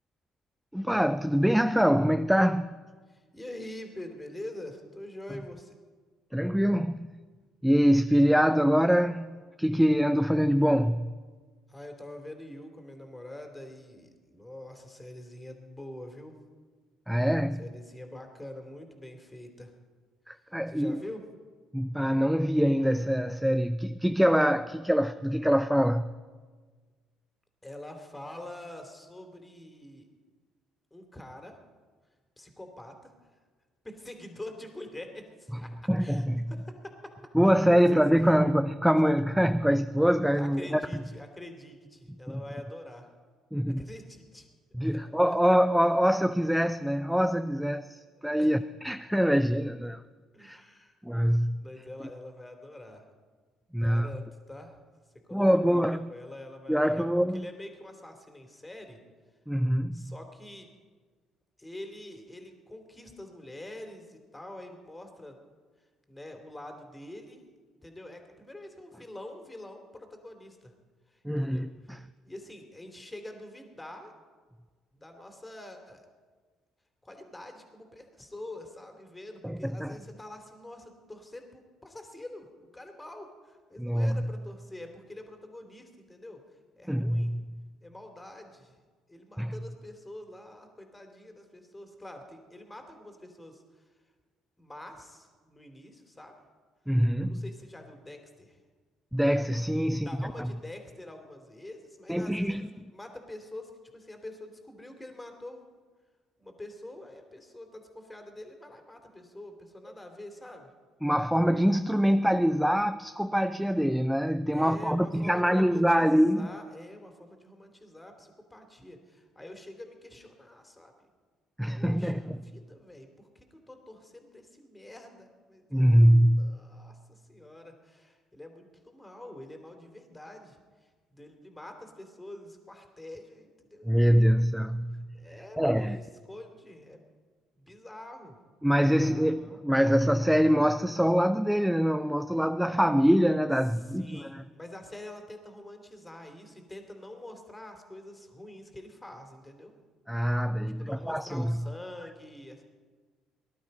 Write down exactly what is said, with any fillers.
Opa, tudo bem, Rafael? Como é que tá? E aí, Pedro, beleza? Tô jóia, e você? Tranquilo. E aí, esse feriado agora, o que que andou fazendo de bom? Ah, eu tava vendo Yu com a minha namorada e. Nossa, sériezinha boa, viu? Ah, é? Sériezinha bacana, muito bem feita. Ah, Você já e- viu? ah, não vi ainda essa série. Que, que que ela, que que ela, do que que ela fala? Ela fala sobre um cara, psicopata, perseguidor de mulheres. Boa série pra ver com a, com a, mãe, com a esposa, com a mulher. Acredite, acredite, ela vai adorar. Acredite. Ó, ó, ó, ó, se eu quisesse, né? Ó, se eu quisesse. Tá aí. Imagina, não. Mas, Mas ela, ela vai adorar. não. Garanto, tá? Você Boa, coloca pra ver com boa. ela, ela vai Pior que eu adorar. Porque ele vou. é meio que um assassino em série, Uhum. só que ele ele conquista as mulheres e tal, aí mostra, né, o lado dele, entendeu? É a primeira vez que é um vilão, um vilão protagonista, entendeu? Uhum. E assim, a gente chega a duvidar da nossa qualidade como pessoa, sabe? Vendo, porque às vezes você tá lá assim, nossa, torcendo pro assassino, o cara é mau. Mas não era Nossa. pra torcer, é porque ele é protagonista, entendeu? É ruim, é maldade. Ele matando as pessoas lá, coitadinha das pessoas. Claro, tem- ele mata algumas pessoas más no início, sabe? Não Uhum. sei se você já viu Dexter. Dexter, sim, Ele sim. dá uma de Dexter algumas vezes, mas às vezes Sempre. ele mata pessoas que, tipo assim, a pessoa descobriu que ele matou uma pessoa, aí a pessoa tá desconfiada dele, ele vai lá e mata a pessoa, a pessoa nada a ver, sabe? Uma forma de instrumentalizar a psicopatia dele, né? Tem uma É forma uma de forma de canalizar ali. romantizar, é uma forma de romantizar a psicopatia. Aí eu chego a me questionar, sabe? Poxa vida, velho, por que que eu tô torcendo pra esse merda? Entendeu? Uhum. Nossa senhora, ele é muito do mal, ele é mal de verdade. Ele mata as pessoas, esquarteja, entendeu? Meu Deus do céu. É, não É, esconde, é bizarro, mas, bizarro. esse, mas essa série mostra só o lado dele, né? Não mostra o lado da família, né? Das vítimas, Sim, né? mas a série ela tenta romantizar isso e tenta não mostrar as coisas ruins que ele faz, entendeu? Ah, daí Tipo, fica não mostrar fácil, o né? sangue,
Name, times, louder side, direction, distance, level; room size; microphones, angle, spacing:
voice 1, 0.7-2.8 6.3-7.1 7.6-11.1 17.1-17.7 20.3-21.0 21.7-26.1 35.9-36.4 37.3-40.8 42.3-42.4 43.5-43.9 44.7-50.0 50.4-50.6 51.0-51.6 53.7-54.1 55.3-56.1 56.7-57.5 59.5-60.1 71.2-71.7 79.4-80.0 83.8-84.2 86.9-87.4 89.4-89.5 96.9-97.4 99.1-100.5 102.1-102.7 111.0-116.5 121.6-122.4 125.7-126.6 133.8-136.0 138.6-144.4 150.1-151.6, equal, 5° right, 0.5 m, -24 dB
voice 2, 3.1-5.7 11.7-16.4 17.1-17.3 17.6-19.7 20.7-21.2 27.6-30.1 30.9-31.6 32.4-33.1 33.8-35.7 36.0-37.2 37.4-38.0 40.4-43.1 43.6-44.5 44.9-45.6 48.4-48.5 50.3-50.9 51.4-53.1 53.8-54.8 55.2-57.1 57.3-59.0 59.9-60.7 61.6-65.4 66.1-67.4 67.8-70.7 71.1-74.1 74.9-76.0 77.0-87.3 87.8-88.8 89.1-93.9 94.6-96.3 97.3-98.6 99.8-105.7 106.4-110.7 114.5-121.1 121.6-126.0 126.3-134.1 135.1-137.0 137.6-138.4 138.8-140.3 143.9-149.7 150.8-152.6, left 1 dB, 15° left, 2.7 m, -46 dB
19.0 x 11.5 x 5.4 m
hypercardioid pair, 50°, 0 cm